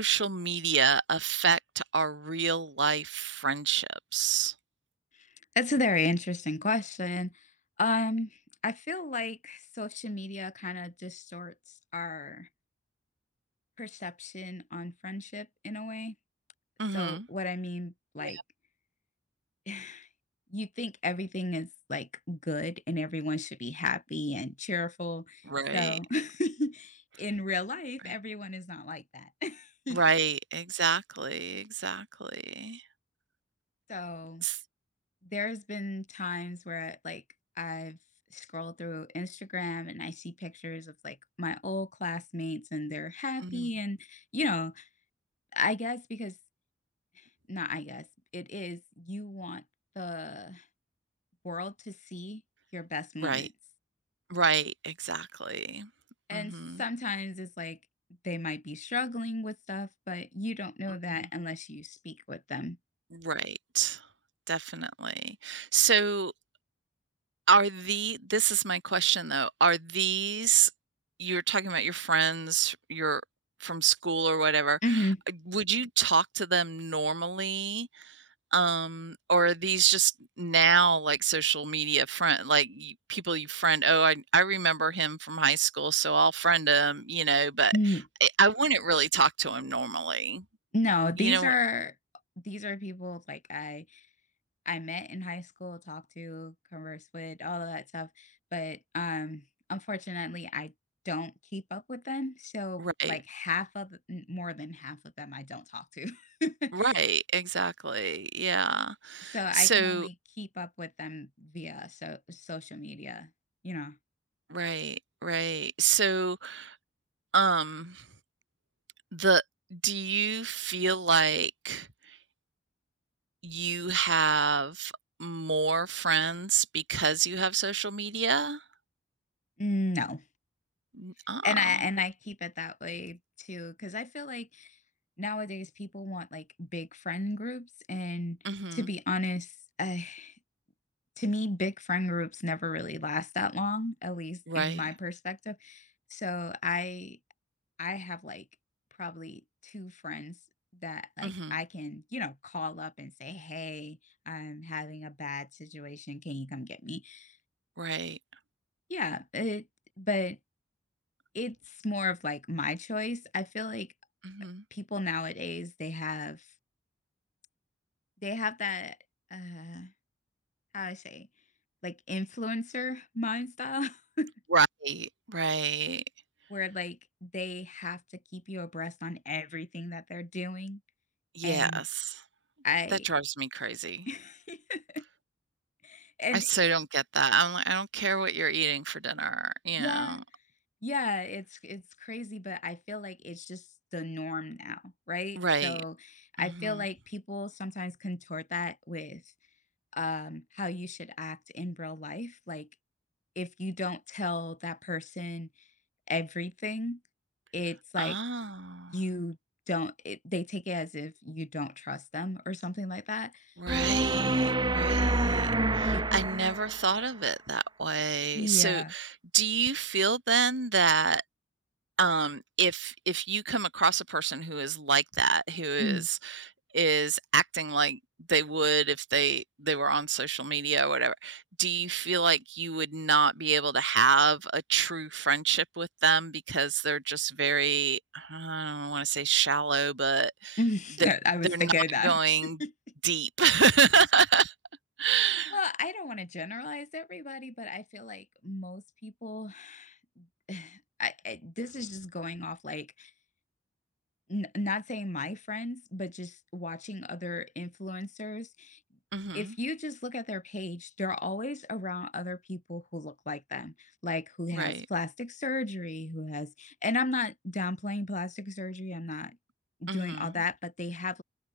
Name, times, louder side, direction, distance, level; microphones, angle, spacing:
voice 1, 0.0-3.9 4.1-4.5 16.8-17.3 18.2-18.4 25.5-26.0 29.9-32.8 34.4-34.6 43.4-43.7 53.2-53.5 54.3-55.9 56.3-56.8 63.1-64.0 64.5-66.3 67.5-70.7 71.2-73.2 73.6-75.1 75.5-77.9 78.5-80.1 80.4-87.7 88.2-90.4 91.2-91.5 102.8-103.2 106.7-110.1 114.5-116.7 117.3-118.0 119.1-119.4 119.7-121.9 123.4-124.9 125.2-128.6 130.9-131.5 138.4-138.9 144.5-144.8 151.2-151.6 157.8-158.2 164.2-164.6 174.5-176.0 181.4-182.2 182.9-184.1 186.3-190.2 195.4-195.8 196.4-196.7 208.0-209.0 213.6-221.2 222.0-226.4 226.7-228.0 228.3-240.6 241.0-241.1 241.4-241.7 242.0-242.6 243.0-244.5 245.0-245.6 259.1-259.5 264.6-264.9 269.9-270.4, right 5 dB, 90° right, 7.1 m, -27 dB
voice 2, 5.6-7.3 7.8-8.3 8.6-11.5 11.9-12.5 13.8-16.1 16.9-18.4 19.7-20.1 20.5-25.4 25.7-30.0 33.9-34.4 35.2-37.2 37.6-38.0 38.3-44.9 45.5-46.3 47.5-48.1 48.3-49.6 50.0-50.6 51.4-52.4 52.7-53.5 56.3-56.5 56.8-57.8 58.2-62.8 74.8-75.2 87.7-88.0 90.7-91.9 92.5-94.0 94.7-99.4 99.7-100.7 101.1-106.9 109.3-113.3 113.6-114.0 129.6-130.2 131.4-134.7 135.2-138.4 138.7-139.5 139.8-140.3 141.2-145.8 146.1-147.2 147.8-148.4 149.0-150.4 150.8-154.0 154.3-157.3 158.9-159.6 160.0-160.4 161.3-163.9 164.7-166.4 168.2-169.0 169.3-169.9 170.7-171.3 171.8-174.3 176.5-178.0 178.3-180.8 181.4-181.8 182.6-183.1 184.1-185.0 185.8-186.5 189.7-190.2 190.8-193.6 193.9-199.2 199.9-202.7 203.4-205.5 206.1-207.0 207.5-208.2 208.9-209.4 209.7-213.4 215.9-216.0 218.3-218.9 225.8-226.1 240.6-242.7 245.5-253.1 254.3-258.8 259.3-263.7 264.0-269.4 269.8-271.2, left 3 dB, 40° left, 7.0 m, -34 dB
sound 1, 213.7-217.0 219.7-219.8, right 2 dB, 25° right, 7.6 m, -27 dB
head